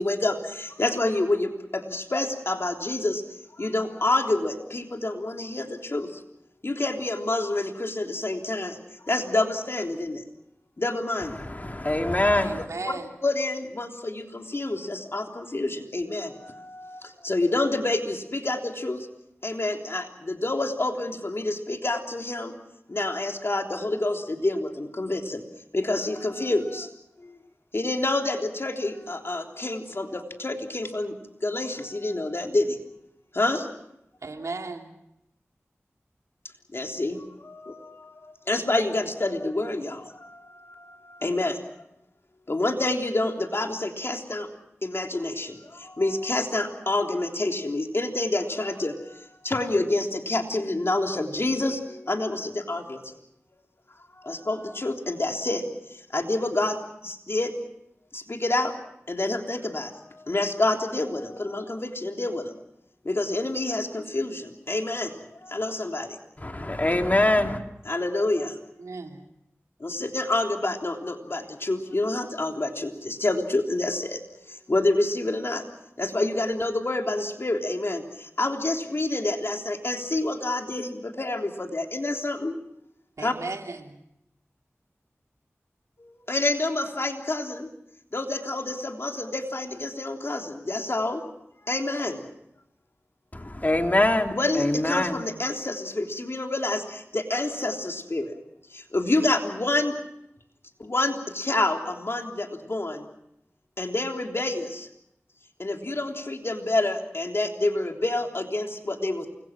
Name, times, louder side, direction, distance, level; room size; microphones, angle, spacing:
voice 1, 0.0-6.2 6.6-8.8 9.0-10.2 10.8-11.3 12.9-19.1 19.4-22.5 22.9-25.4 25.7-26.9 27.2-27.4 27.7-31.1 31.4-32.8 33.3-33.7 36.7-41.6 42.5-44.5 44.8-53.1 54.2-55.6 55.9-56.8 57.0-57.5 58.1-58.7 59.1-62.5 63.0-65.1 65.4-66.2 66.4-66.5 67.9-68.6 69.8-74.2 74.5-75.6 76.0-82.6 83.2-83.3 86.0-87.7 88.1-91.2 91.6-92.2 94.3-98.3 98.7-100.0 100.8-103.1 103.8-104.9 105.6-109.3, left 2 dB, 55° left, 3.4 m, -28 dB
voice 2, 11.3-12.6 66.4-67.6 93.3-95.2, left 1 dB, 35° left, 2.9 m, -24 dB
voice 3, 12.4-13.1 34.2-34.9 68.8-69.2 83.2-84.0, right 3 dB, 90° right, 2.9 m, -36 dB
28.5 x 22.0 x 6.0 m
wide cardioid pair, 45°, 5 cm